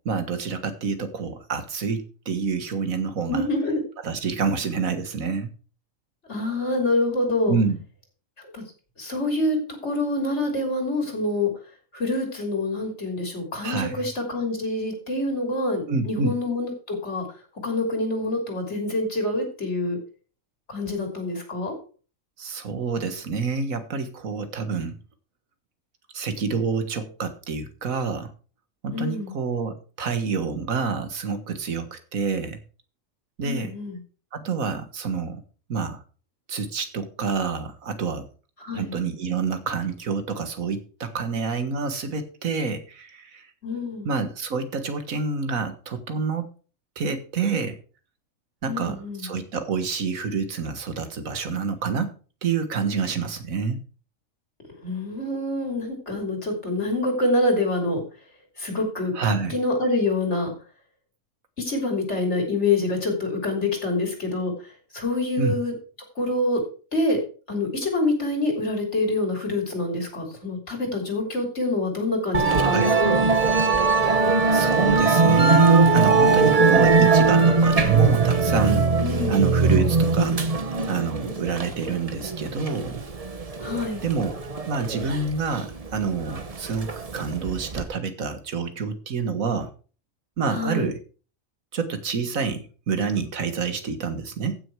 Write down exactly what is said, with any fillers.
まあ、どちらかっていうと、こう、暑いっていう表現の方が正しいかもしれないですね。ああ、なるほど。やっうん。ぱ、そういうところならではの、その、フルーツの何て言うんでしょう、完はい。熟した感じっていうのが、日うんうん。本のものとか、他の国のものとは全然違うっていう感じだったんですか？そうですね。やっぱりこう多分、赤道直下っていうか、ほんとにうん。こう太陽がすごく強くて、うんうで、ん。あとはその、まあ、土とか、あとはほんとはい。にいろんな環境とかそういった兼ね合いが全てうん。まあ、そういった条件が整ってて、なんうんうかん。そういった美味しいフルーツが育つ場所なのかなっていう感じがしますね。うーん、なんかあのちょっと南国ならではの、すごく活気はい。のあるような、市場みたいなイメージがちょっと浮かんできたんですけど、そういうん。うところで、あの市場みたいに売られているようなフルーツなんですか？その食べた状況っていうのはどんな感じだったんですか？そうですね。あのほんとにこう市場とかでもたくさんあのフルーツとか、あの売られてるんですけどはい。でも、まあ、自分があのすごく感動した食べた状況っていうのは、まあ、あはい。るちょっと小さい村に滞在していたんですね。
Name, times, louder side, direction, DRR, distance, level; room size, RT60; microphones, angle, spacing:
voice 1, 0.0-3.5 4.0-5.5 7.5-7.8 13.6-14.0 15.9-16.4 22.4-25.0 26.1-28.3 28.8-32.6 33.4-33.7 34.3-35.4 35.7-36.0 36.5-38.3 38.7-43.5 44.0-46.5 47.0-47.8 48.6-52.1 52.4-53.8 59.1-59.6 65.4-65.6 72.6-72.9 74.5-78.9 79.3-80.4 80.9-83.0 84.0-84.4 84.7-89.7 90.4-91.0 91.7-94.6, right 5 dB, 75° right, 10 dB, 1.8 m, -27 dB
voice 2, 3.3-3.8 6.3-7.6 8.5-8.6 9.0-9.6 9.8-11.5 11.9-17.2 17.6-20.0 20.7-21.7 28.9-29.4 33.4-34.0 38.6-39.0 43.6-44.1 48.7-49.3 54.8-58.0 58.6-60.5 61.6-65.7 66.2-66.6 66.9-67.2 67.5-73.2 79.0-79.5 83.6-84.0 90.5-90.9, left 2 dB, 55° left, 2 dB, 3.5 m, -26 dB
Musical instrument, 72.3-87.8, right 4 dB, 30° right, 1.0 m, -20 dB
15.0 x 6.5 x 4.7 m, 0.38 s
omnidirectional pair, 1.4 m